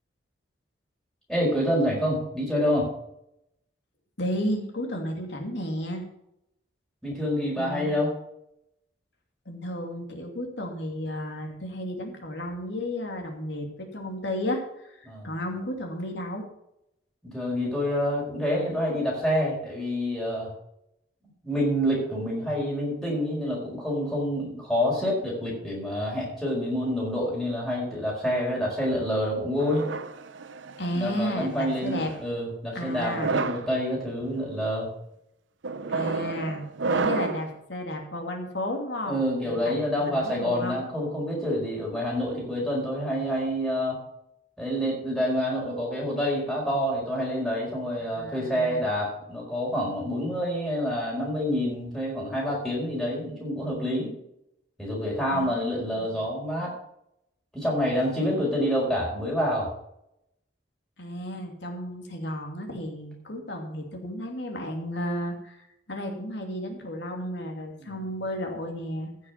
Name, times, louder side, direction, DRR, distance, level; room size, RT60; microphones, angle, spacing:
voice 1, 1.3-2.9 7.0-8.1 15.0-15.3 17.2-20.5 21.4-29.9 30.9-34.9 39.1-44.0 44.6-54.1 54.8-56.7 57.5-59.7 67.8-68.0, equal, ahead, -5 dB, 4.6 m, -27 dB
voice 2, 4.2-6.1 7.6-8.0 9.5-16.4 30.8-32.1 32.7-33.4 35.9-39.7 40.0-40.7 48.0-48.9 55.3-56.2 58.2-58.4 61.0-69.1, left 1 dB, 65° left, 2 dB, 2.7 m, -33 dB
sound 1, 29.6-31.0 31.8-32.2 33.0-33.7 34.4-34.7 35.6-37.5, right 4 dB, 80° right, 0.8 m, -30 dB
15.5 x 6.5 x 5.9 m, 0.80 s
head